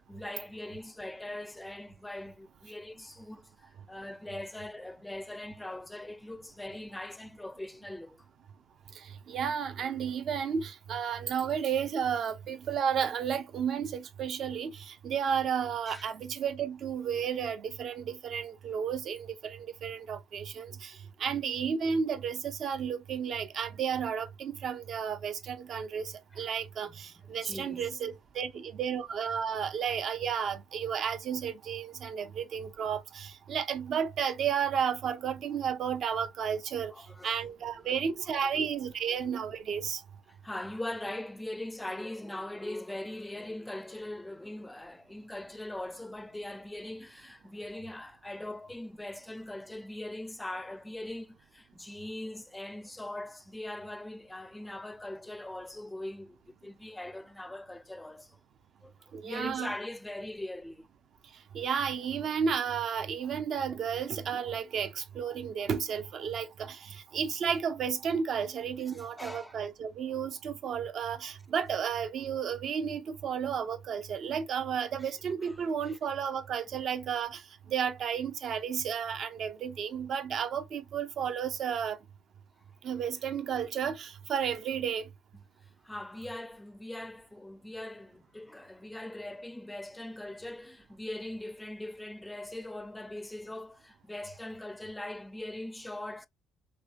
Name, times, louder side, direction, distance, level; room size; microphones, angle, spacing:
voice 1, 0.0-8.3 15.9-16.0 20.7-20.8 26.3-26.5 26.9-28.0 32.2-32.3 36.9-37.4 37.8-38.0 38.4-38.7 40.3-58.4 58.8-58.9 59.2-60.9 68.9-69.6 75.0-76.0 85.6-96.3, left 1 dB, 10° left, 0.4 m, -41 dB
voice 2, 8.9-36.9 37.2-40.0 59.1-59.7 61.5-77.4 77.7-82.0 82.8-85.1, right 7 dB, 60° right, 0.6 m, -32 dB
3.2 x 2.8 x 2.5 m
supercardioid pair, 80°, 0 cm